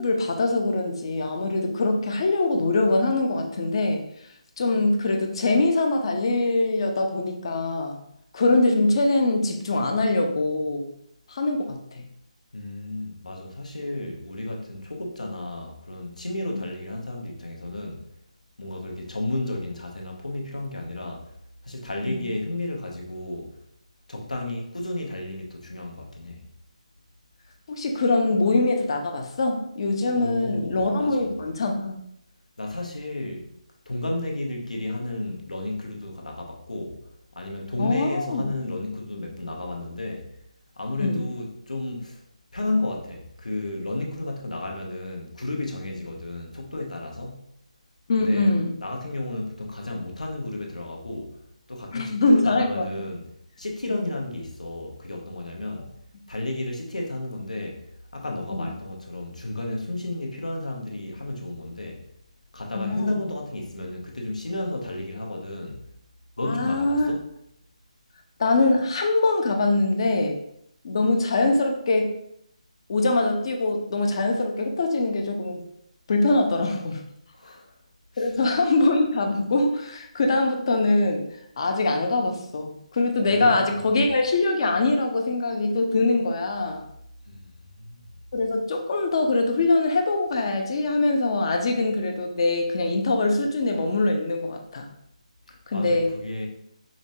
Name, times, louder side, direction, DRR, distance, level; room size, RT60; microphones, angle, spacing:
voice 1, 0.0-4.0 4.6-8.0 8.3-10.9 11.3-12.0 16.5-16.6 22.0-22.2 27.7-31.9 37.8-38.5 41.0-41.2 48.1-48.7 51.9-52.9 58.5-58.7 62.7-63.1 66.4-67.1 68.4-70.4 70.8-72.2 72.9-75.6 76.1-77.0 78.2-81.3 81.6-86.9 88.3-94.9 95.7-96.1, left 2 dB, 45° left, 3 dB, 0.6 m, -23 dB
voice 2, 12.5-18.1 18.6-21.3 21.6-23.5 24.1-26.4 30.1-31.3 32.6-33.4 33.9-37.0 37.4-40.3 40.8-42.2 42.5-47.5 48.1-48.5 48.8-51.4 51.7-53.2 53.6-55.9 56.3-57.8 58.1-62.0 62.5-65.8 66.4-67.2 77.3-77.7 78.1-78.3 83.3-84.1 87.3-88.0 95.5-96.5, left 2 dB, 85° left, 0 dB, 0.8 m, -32 dB
5.1 x 2.1 x 2.6 m, 0.72 s
figure-of-eight pair, 155°, 4 cm